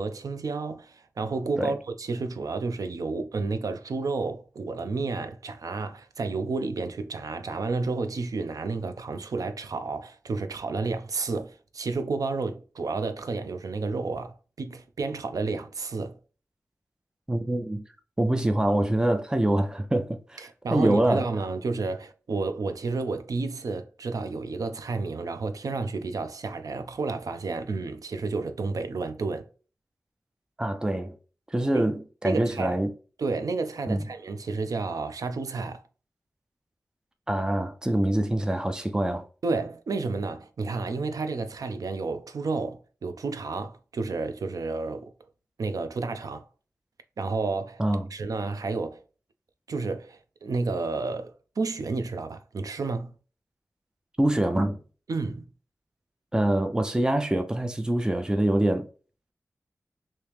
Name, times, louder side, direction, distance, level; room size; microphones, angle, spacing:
voice 1, 0.0-16.2 20.4-29.5 31.7-31.9 32.2-32.8 33.2-35.8 39.4-45.1 45.6-46.5 47.2-47.8 48.1-49.0 49.7-53.1 55.1-55.5, right 3 dB, 85° right, 0.5 m, -31 dB
voice 2, 17.3-17.8 18.2-20.4 20.7-21.3 30.6-31.1 31.5-32.9 33.9-34.0 37.3-39.2 47.8-48.1 54.2-54.8 56.3-58.9, right 1 dB, 15° right, 0.5 m, -25 dB
3.0 x 2.8 x 3.3 m
wide cardioid pair, 85°, 6 cm